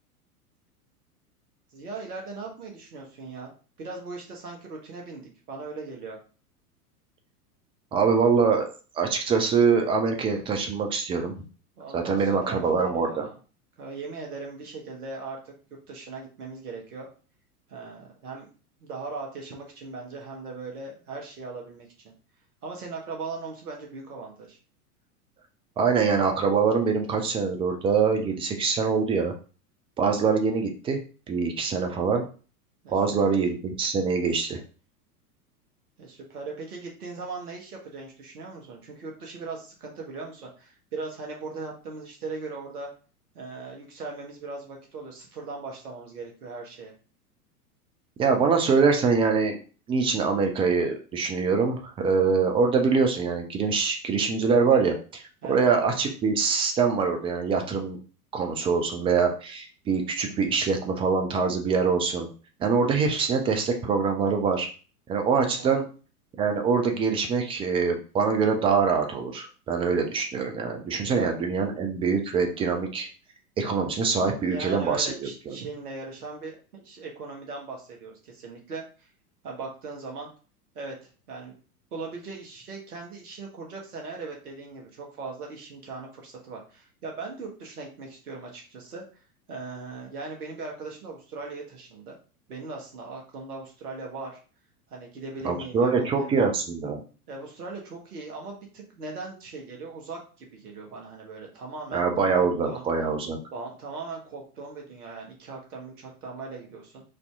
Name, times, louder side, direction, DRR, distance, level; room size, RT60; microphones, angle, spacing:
voice 1, 1.7-3.5 3.8-6.2 11.8-13.3 13.8-15.5 15.9-17.1 17.7-18.5 18.8-22.1 22.6-24.6 32.8-33.0 33.2-33.4 36.0-42.9 43.3-46.9 55.4-55.7 65.5-65.8 71.1-71.3 74.4-79.1 79.4-80.3 80.7-81.5 81.9-89.0 89.5-92.2 92.5-94.4 94.9-96.4 97.3-102.1 102.4-102.8 103.5-107.0, right 3 dB, 70° right, 0 dB, 1.7 m, -39 dB
voice 2, 7.9-8.6 9.0-11.3 11.9-13.3 25.8-29.3 30.0-31.0 31.3-32.2 32.9-34.6 48.2-49.6 49.9-55.2 55.5-58.0 58.3-62.3 62.6-64.7 65.1-65.8 66.4-73.1 73.6-75.6 95.4-97.0 101.9-103.4, right 5 dB, 10° right, 4 dB, 0.4 m, -24 dB
4.2 x 2.8 x 3.5 m, 0.37 s
figure-of-eight pair, 95°, 47 cm